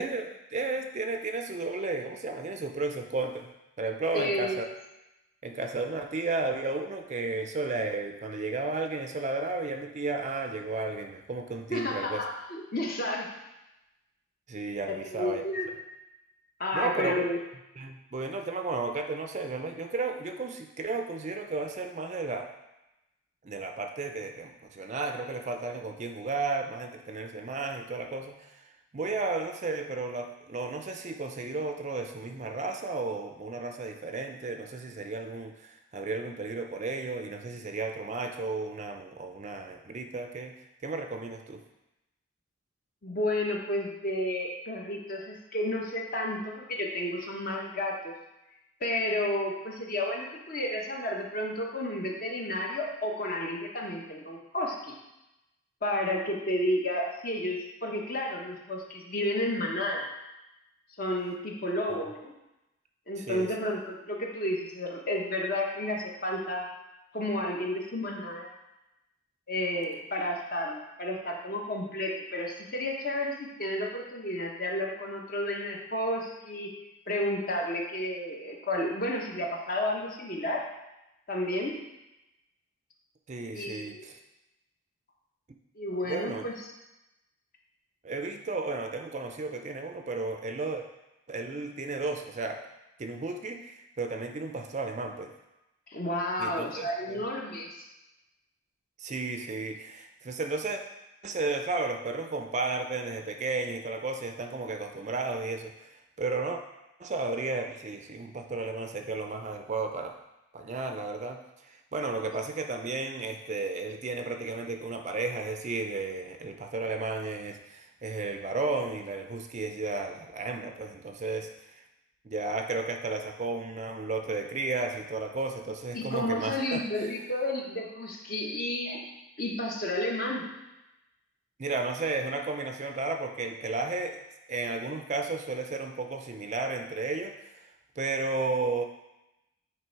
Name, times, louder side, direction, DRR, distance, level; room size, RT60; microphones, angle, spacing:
voice 1, 0.0-3.5 3.8-4.7 5.4-12.2 14.5-15.4 16.7-17.3 17.8-22.5 23.4-28.3 28.9-41.6 61.9-62.0 63.2-63.5 83.3-84.2 86.1-86.5 88.0-90.8 91.3-92.6 93.0-95.3 96.4-97.2 99.0-100.8 101.2-105.9 106.2-106.6 107.0-110.2 110.5-111.4 111.7-121.5 122.3-127.1 131.6-134.2 134.5-137.3 138.0-138.8, right 3 dB, 35° right, 5 dB, 0.4 m, -33 dB
voice 2, 4.1-4.6 11.7-13.3 14.9-15.7 16.6-17.4 43.0-48.1 48.8-54.9 55.8-60.1 61.0-62.3 63.1-66.7 67.1-68.5 69.5-76.7 77.1-80.6 81.3-81.8 83.5-84.1 85.8-86.6 95.9-97.8 125.9-129.1 129.4-130.4, left 1 dB, 45° left, 0 dB, 1.0 m, -31 dB
9.3 x 3.2 x 4.5 m, 0.94 s
head